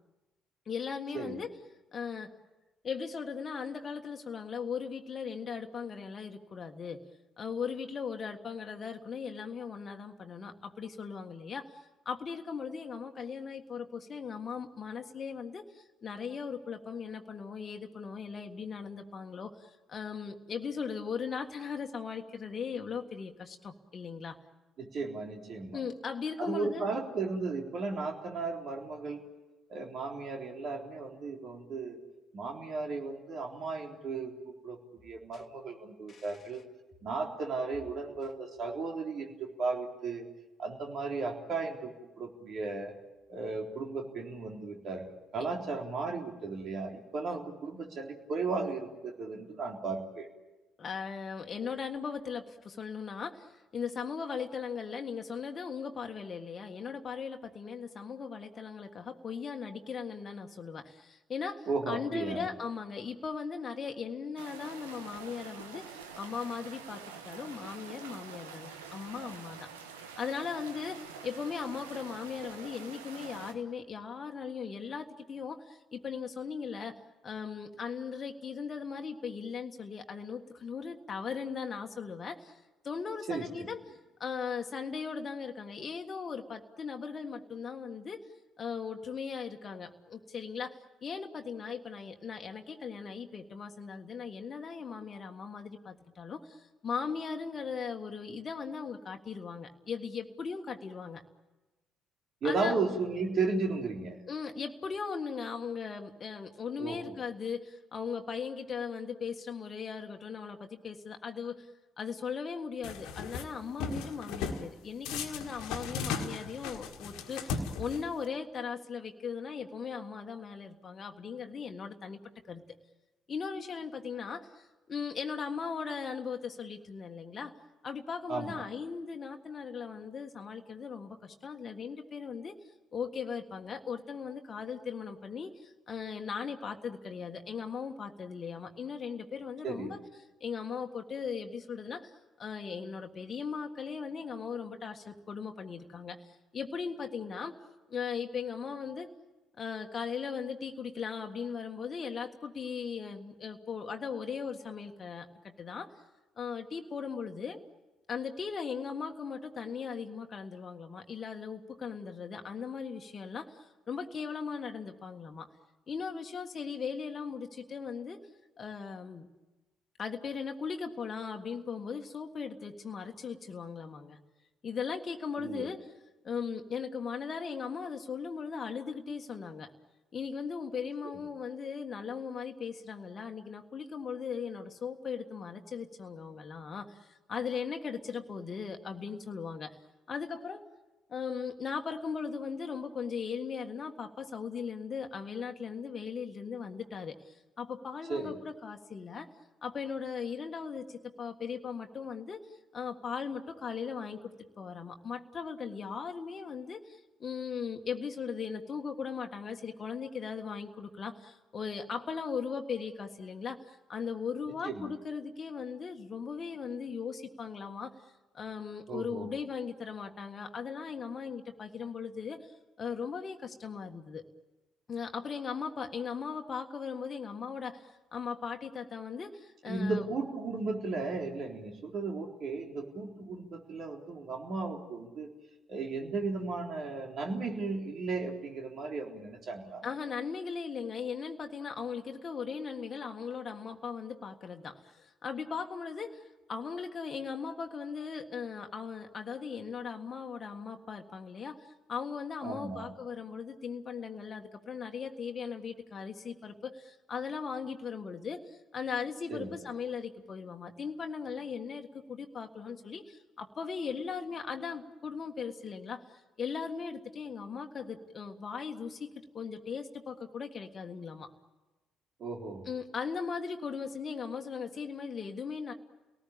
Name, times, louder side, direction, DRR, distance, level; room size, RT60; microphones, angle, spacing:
voice 1, 0.7-1.5 1.9-2.3 2.8-7.0 7.4-24.4 25.7-26.9 35.3-35.4 36.1-36.3 50.8-69.7 70.2-82.6 82.8-88.2 88.6-101.2 102.4-102.8 104.3-122.2 122.5-122.6 123.3-127.5 127.8-132.6 132.9-140.0 140.4-146.2 146.5-147.6 147.9-149.1 149.6-155.9 156.4-157.6 158.1-165.5 165.9-168.2 168.6-169.3 170.0-174.2 174.6-175.9 176.2-179.7 180.1-189.7 190.1-190.7 191.1-199.3 199.6-202.4 202.7-217.9 218.3-222.5 222.8-224.2 224.9-230.0 239.8-266.1 266.4-271.3 272.6-275.7, left 6 dB, 40° left, 3 dB, 1.6 m, -38 dB
voice 2, 24.8-25.8 26.4-29.2 29.7-32.0 32.3-34.3 34.6-36.6 37.0-39.3 39.6-40.2 40.6-41.9 42.2-42.9 43.3-50.3 61.7-62.5 83.3-83.5 102.4-104.1 106.8-107.1 128.3-128.6 139.6-139.9 175.4-175.7 198.1-198.3 214.6-214.9 218.9-219.3 229.7-235.3 235.7-239.9 252.4-252.9 259.3-259.5 272.2-272.6, right 3 dB, 50° right, 2 dB, 3.8 m, -35 dB
sound 1, 64.4-73.5, right 6 dB, 80° right, 1.5 m, -47 dB
sound 2, 112.8-113.5 113.8-114.6 115.1-118.3, left 5 dB, 65° left, 1.7 m, -36 dB
29.5 x 18.5 x 8.8 m, 1.1 s
figure-of-eight pair, 45°, 0 cm